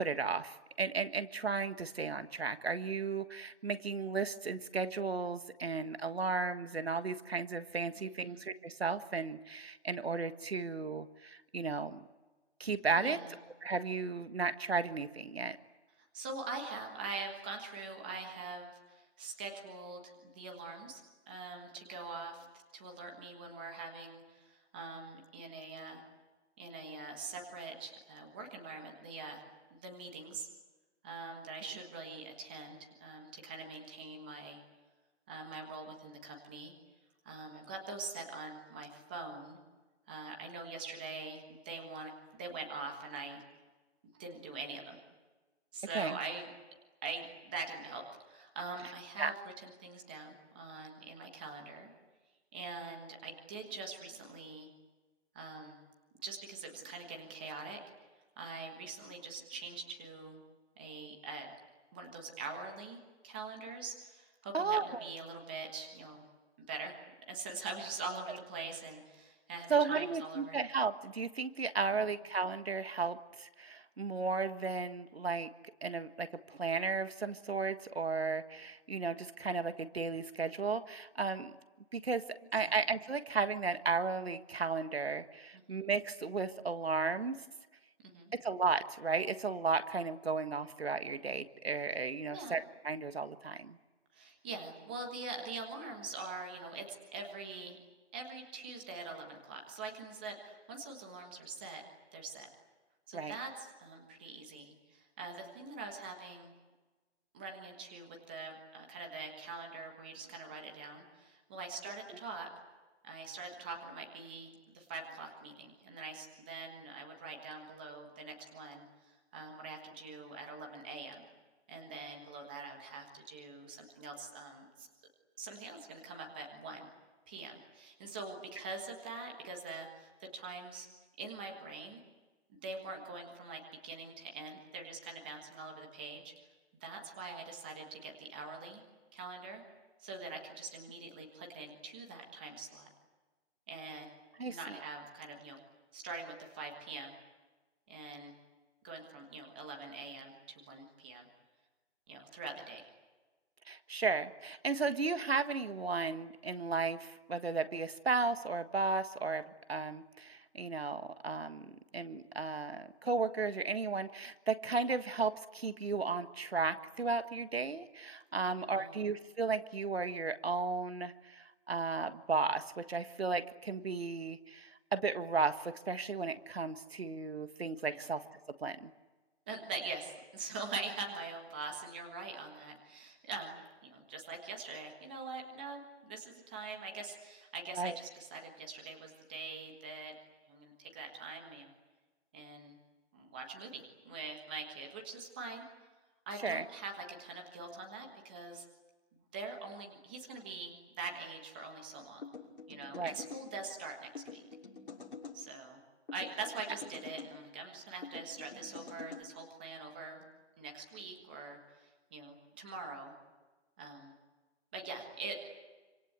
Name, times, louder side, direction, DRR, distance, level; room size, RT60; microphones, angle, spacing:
voice 1, 0.0-12.0 12.6-13.2 13.6-15.6 45.9-46.2 49.2-49.3 64.5-65.0 69.7-75.5 75.8-81.5 81.9-82.2 82.5-87.4 88.4-93.8 103.1-103.3 144.4-144.6 153.7-178.2 178.6-178.9 187.8-188.0 196.4-196.6 202.9-203.1, right 4 dB, 60° right, 11 dB, 1.6 m, -34 dB
voice 2, 8.0-8.4 13.0-13.3 16.1-22.5 22.7-26.0 26.6-29.4 29.7-30.5 31.0-34.6 35.3-36.7 37.2-39.6 40.1-43.4 44.1-45.0 45.7-46.5 47.0-49.3 49.6-51.9 52.5-54.7 55.3-55.8 56.2-57.8 58.4-60.4 60.8-61.5 61.9-66.3 66.7-66.9 67.3-70.6 71.9-72.1 82.6-82.7 85.5-85.9 88.0-88.3 92.3-92.6 94.1-97.8 98.1-101.8 102.1-102.5 103.1-106.5 107.3-112.5 113.0-121.2 121.7-124.9 125.4-126.9 127.3-130.9 131.2-132.0 132.5-136.3 136.8-138.8 139.1-139.6 140.0-142.9 143.7-144.1 144.4-145.6 145.9-147.1 147.9-148.4 148.8-151.3 152.1-152.9 168.4-169.0 177.9-178.1 179.5-183.6 183.8-190.1 190.5-191.7 192.3-192.8 193.1-195.6 196.3-198.7 199.3-202.2 202.7-204.4 205.3-205.8 206.1-210.2 210.6-213.1 213.8-214.1 214.7-215.3, right 4 dB, 10° right, 3 dB, 1.4 m, -44 dB
sound 1, 202.2-203.5 204.2-205.4 206.1-207.3 208.0-209.2, left 5 dB, 50° left, 6.1 m, -47 dB
27.0 x 26.0 x 8.2 m, 1.2 s
hypercardioid pair, 175°, 35 cm